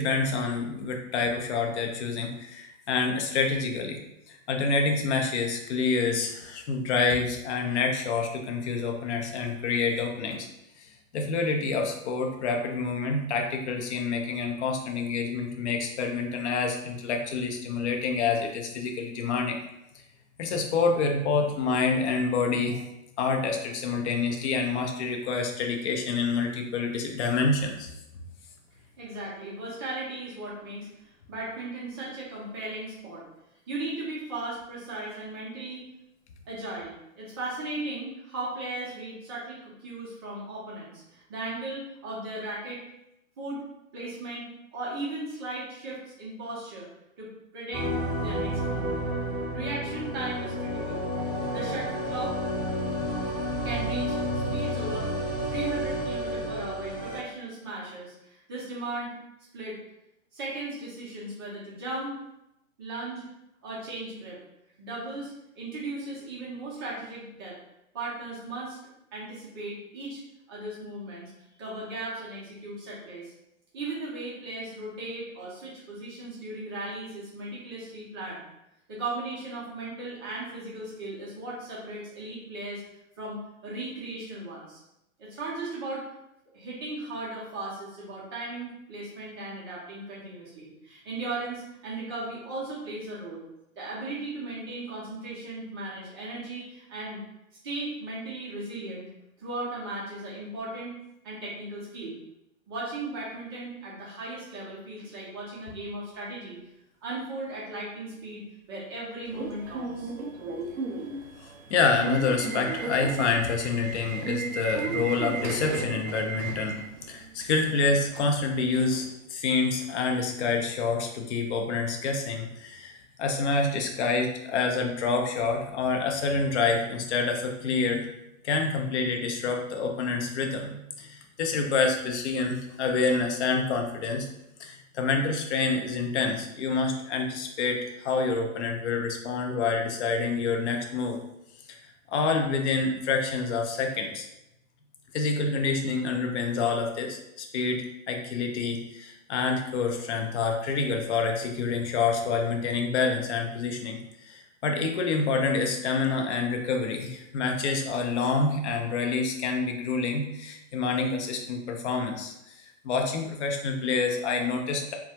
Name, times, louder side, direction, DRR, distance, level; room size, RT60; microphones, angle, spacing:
voice 1, 0.0-4.0 4.3-10.5 10.8-10.9 11.1-19.6 20.4-22.8 23.2-27.9 111.7-116.8 117.1-128.1 128.4-134.3 134.6-141.2 141.7-141.8 142.1-144.3 145.1-162.3 162.8-164.9, left 4 dB, 55° left, 3 dB, 0.5 m, -27 dB
voice 2, 29.0-33.2 33.7-35.8 36.5-42.8 43.4-43.6 43.9-46.9 47.2-47.3 47.5-47.8 48.2-48.9 49.5-51.0 51.3-52.4 53.6-59.2 59.5-59.8 60.3-62.2 62.8-63.2 63.6-64.4 64.8-67.5 67.9-68.8 69.1-70.2 70.5-71.3 71.6-73.3 73.7-78.4 78.9-82.8 83.2-83.4 83.6-84.8 85.2-86.0 86.5-93.5 93.8-97.2 97.6-99.1 99.4-100.9 101.2-102.2 102.7-106.6 107.0-110.1, right 2 dB, 20° right, -6 dB, 0.4 m, -37 dB
sound 1, 47.7-57.2, equal, 25° left, 0.8 m, -30 dB
Subway metro underground / Alarm, 109.3-119.1, right 3 dB, 90° right, 0.6 m, -35 dB
2.2 x 2.0 x 2.7 m, 0.86 s
figure-of-eight pair, 115°, 40 cm